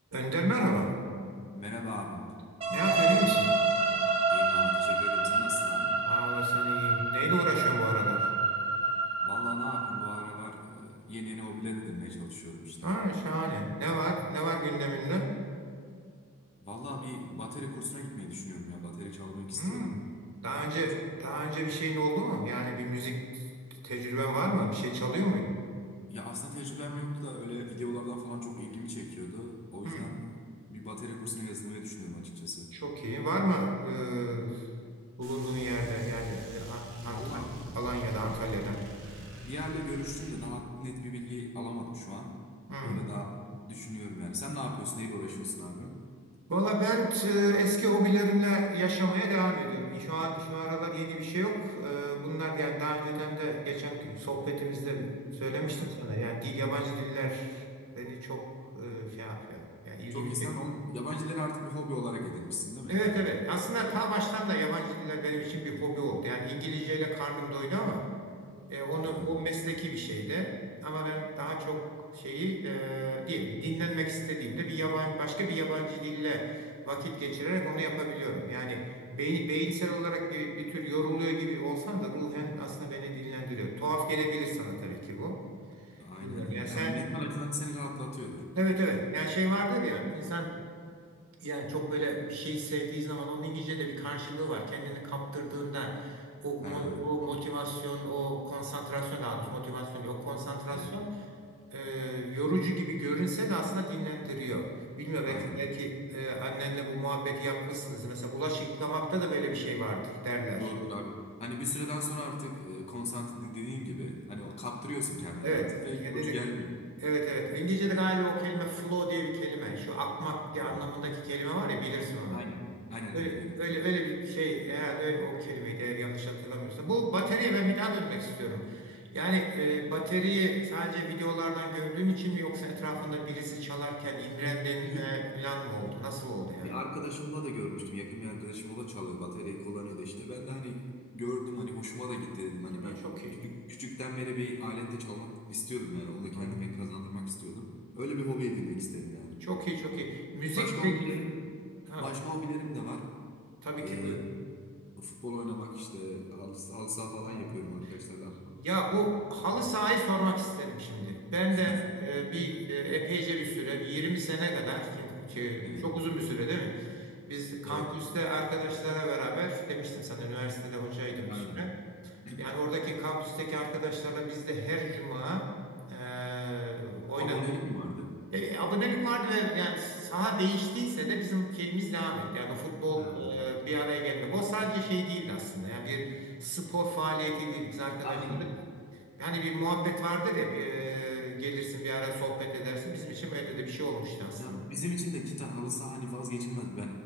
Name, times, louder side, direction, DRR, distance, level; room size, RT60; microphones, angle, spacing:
voice 1, 0.1-0.9 2.7-3.5 6.0-8.3 12.8-15.3 19.5-20.0 20.4-23.4 23.8-25.5 29.8-30.1 32.8-34.7 35.2-37.4 37.7-38.8 42.7-43.0 46.5-57.6 57.9-58.5 58.7-60.3 62.9-68.0 68.7-70.5 70.8-71.8 72.1-85.4 86.2-87.0 88.6-90.5 91.4-101.1 101.7-104.7 105.0-110.6 115.4-115.7 116.0-116.3 117.0-122.4 123.1-136.8 142.7-143.4 146.3-146.6 149.4-150.9 151.9-152.1 153.6-154.2 157.2-157.4 158.2-171.7 172.0-175.5 175.9-177.4 178.3-188.4 189.2-194.6, right 2 dB, 90° right, 2 dB, 1.2 m, -32 dB
voice 2, 1.5-2.4 4.3-6.0 9.2-13.0 16.6-19.9 21.2-21.4 26.1-30.4 30.7-32.7 37.0-37.8 39.4-42.4 42.8-43.3 43.6-46.0 55.6-55.9 60.1-63.2 69.0-69.5 86.0-88.5 88.9-89.1 96.6-97.0 100.7-100.9 105.2-105.6 110.5-116.8 120.5-120.9 122.3-123.5 134.8-135.1 136.5-143.1 143.4-149.4 150.6-151.5 152.0-153.1 153.8-154.3 155.0-158.4 158.9-159.1 159.5-159.7 161.5-161.8 165.6-165.8 167.6-167.9 171.3-171.7 172.2-172.5 177.2-178.2 183.0-183.3 188.0-188.5 194.4-196.9, left 1 dB, 30° left, 1 dB, 0.9 m, -38 dB
sound 1, 2.6-10.4, right 3 dB, 25° right, 0.7 m, -28 dB
sound 2, 35.2-40.5, right 1 dB, 60° right, 1.0 m, -46 dB
12.0 x 6.2 x 3.4 m, 2.1 s
head